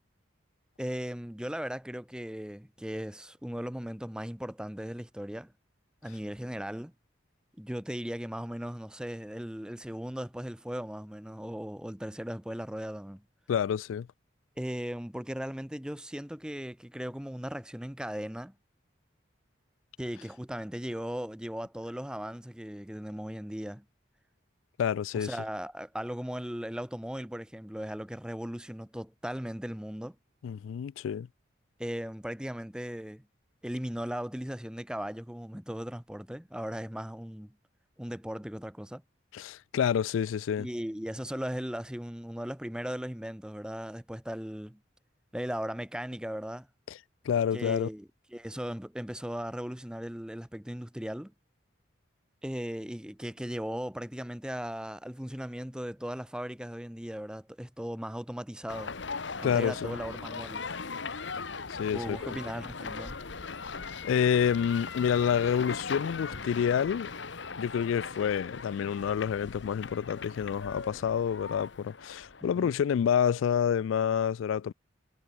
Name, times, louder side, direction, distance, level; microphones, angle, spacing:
voice 1, 0.8-5.5 6.0-6.9 7.6-13.2 14.6-18.5 20.0-23.8 25.1-30.2 31.8-33.2 33.6-37.5 38.0-39.0 40.6-44.8 45.3-46.7 47.5-51.3 52.4-58.9 59.4-60.6 61.9-63.2 72.4-72.7, equal, 5° right, 0.7 m, -37 dB
voice 2, 13.5-14.1 24.8-25.3 30.4-31.3 39.3-40.7 46.9-47.0 47.3-47.9 59.4-60.0 61.7-62.4 64.0-67.1 67.6-74.7, left 8 dB, 85° left, 0.3 m, -28 dB
sound 1, 58.7-72.8, left 4 dB, 70° left, 1.2 m, -39 dB
head